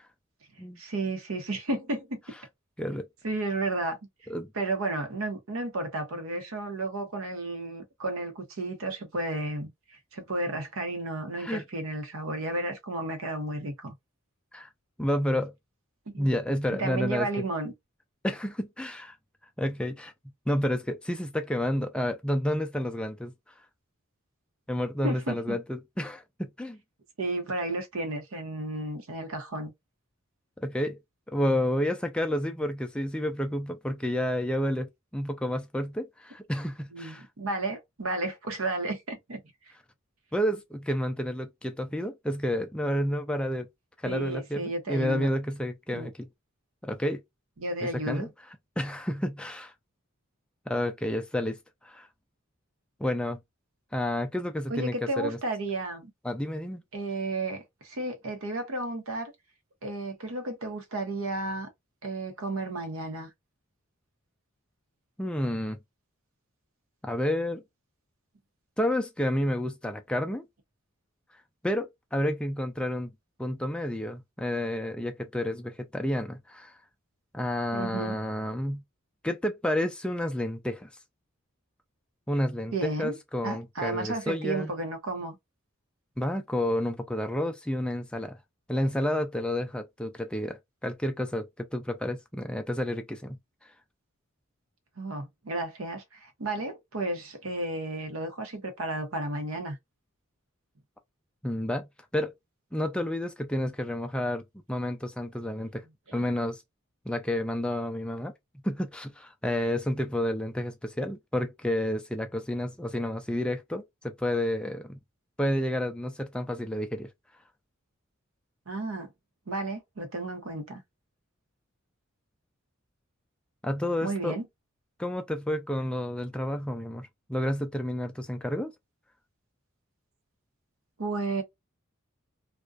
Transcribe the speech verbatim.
Sí, sí, sí. Claro. Sí, es verdad. Pero bueno, no, no importa, porque eso luego con el, con el cuchillito se puede, se puede rascar y no, no interfiere en el sabor. Ya verás cómo me ha quedado muy rico. Va, pero ya, Y espera, no, no, también no, lleva es que. limón. Ok. No, pero es que sí se está quemando. A ver, ¿dó- ¿dónde están los guantes? Amor, ¿dónde están los guantes? Sí, por ahí los tienes en, en el cajón. Ok. Vo- Voy a sacarlo, sí, porque sí, sí me preocupa, porque ya, ya huele un poco más fuerte. Vale, vale, pues dale. ¿Puedes que mantenerlo quieto, Fido? Es que no, no para de jalarme Sí, la sí, pierna yo te y me da miedo ayudo. que se queme aquí. Ok, Yo te estoy sacando. ayudo. Ok, ya está listo. Bueno, ah, ¿qué es lo que se Oye, tiene ¿qué que te hacer en estos? gustaría? Ah, dime, dime. Eh, sí, eh, te iba a preguntar, eh, ¿qué es lo que te gustaría eh, comer mañana? Hmm, a ver, sabes que a mí me gusta la carne, pero habría que encontrar un punto medio, eh, ya que tú eres vegetariana. Ujú. Ah, ¿qué te parece unas lentejas? Unas lentejas Bien. A- con carne Además de hace tiempo soya, que no como. va con un poco de arroz y una ensalada. La ensalada te lo deja a tu creatividad. Cualquier cosa que tú prepares, eh, te sale riquísimo. Oh, gracias. Vale, pues eh, lo dejo así preparado para mañana. Mm, va, pero no te olvides que tienes que remojar momentos antes la lenteja. Al menos la que mandó mi mamá. Eh, es un tipo de lenteja especial porque si la cocinas o si no, así directo, se puede, puede llegar a no ser tan fácil de digerir. Ah, vale, lo tengo en cuenta. A todo Muy esto, bien. ¿cómo te fue con lo del trabajo, mi amor? ¿Lograste terminar tus encargos? Pues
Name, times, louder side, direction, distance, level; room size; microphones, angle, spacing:
voice 1, 0.5-2.4 3.2-4.0 4.5-13.9 16.1-16.3 16.8-17.7 25.0-25.6 27.2-29.7 36.9-39.4 44.0-45.3 45.9-46.1 47.6-48.3 54.7-56.1 56.9-59.3 59.8-61.7 62.0-63.3 77.7-78.2 82.7-83.2 83.4-85.4 95.0-99.8 106.2-106.3 118.7-119.1 119.5-120.8 124.0-124.5 131.0-131.4, right 2 dB, 80° right, 0.8 m, -33 dB
voice 2, 15.0-15.5 16.2-17.3 18.2-19.2 19.6-20.1 20.5-23.3 24.7-26.8 30.6-31.0 31.3-37.3 40.3-43.7 44.0-46.3 46.8-47.2 47.8-48.3 48.8-49.7 50.7-51.6 51.8-52.1 53.0-53.4 53.9-55.4 56.2-56.8 65.2-65.8 67.0-67.6 68.8-70.4 71.6-73.1 73.4-76.7 77.3-78.8 79.2-80.9 82.3-84.7 86.2-88.4 88.7-93.4 101.4-101.9 102.1-102.3 102.7-104.4 104.7-105.8 106.1-106.6 107.1-108.3 108.6-115.0 115.4-117.1 123.6-124.4 125.0-128.7, left 1 dB, 5° left, 0.3 m, -30 dB
2.4 x 2.1 x 2.4 m
head